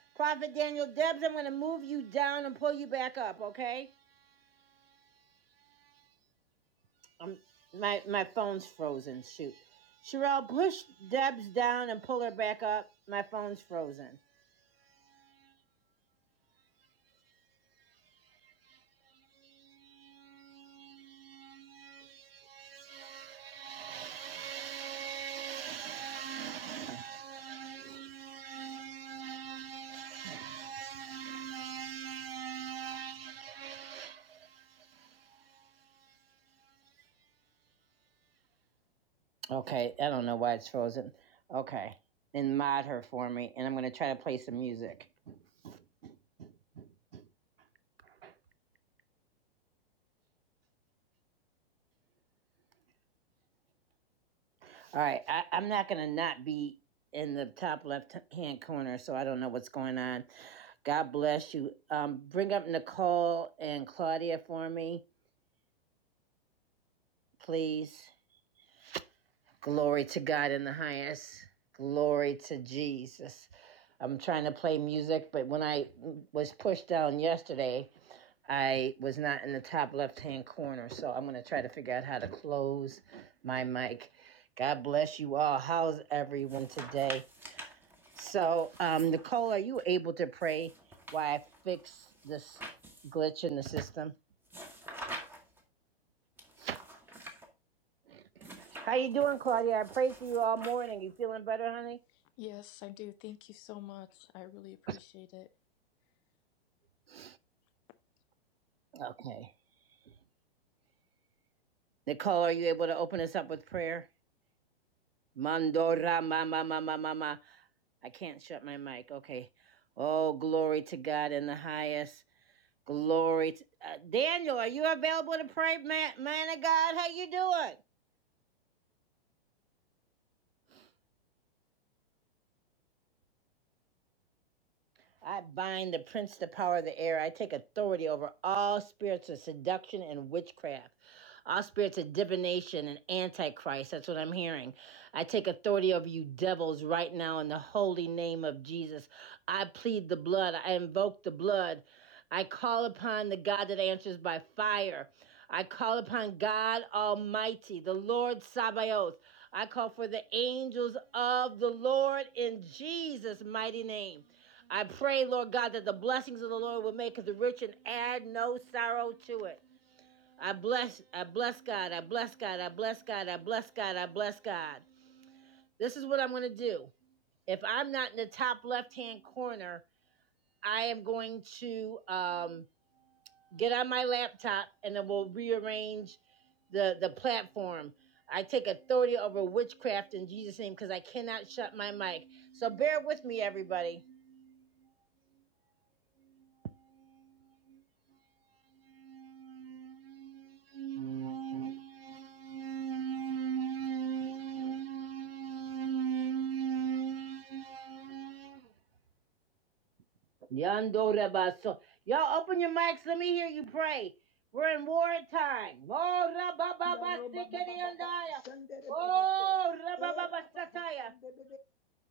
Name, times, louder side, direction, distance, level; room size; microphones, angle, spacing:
voice 1, 0.2-3.9 7.2-7.4 7.7-14.2 18.7-18.8 19.4-35.7 39.5-41.1 41.5-42.0 42.3-45.4 45.6-47.3 48.2-48.3 54.6-56.8 57.1-65.0 67.4-68.1 68.8-69.0 69.6-71.5 71.8-87.7 88.2-90.7 91.1-92.6 93.0-94.1 96.6-96.8 98.1-98.2 98.5-102.0 104.9-105.0 107.1-107.4 108.9-109.5 112.1-114.1 115.4-117.6 118.0-119.5 120.0-122.2 122.9-127.8 130.7-130.9 135.2-169.6 170.0-176.9 177.5-179.8 180.6-182.7 183.5-186.2 186.7-187.9 188.3-194.6 196.3-196.5 196.9-197.4 197.7-197.8 198.9-208.7 210.5-211.8 212.1-214.1 214.5-218.4 218.9-221.1, right 8 dB, 70° right, 0.6 m, -34 dB
sound 1, 86.4-89.8 90.4-93.3 94.5-95.6 96.4-97.5 98.4-101.2, right 1 dB, 5° right, 1.1 m, -48 dB
voice 2, 102.4-105.5, left 17 dB, 15° left, 0.3 m, -47 dB
voice 3, 216.8-219.5 220.0-221.6, left 7 dB, 70° left, 1.0 m, -46 dB
10.0 x 4.0 x 3.6 m
figure-of-eight pair, 110°, 30 cm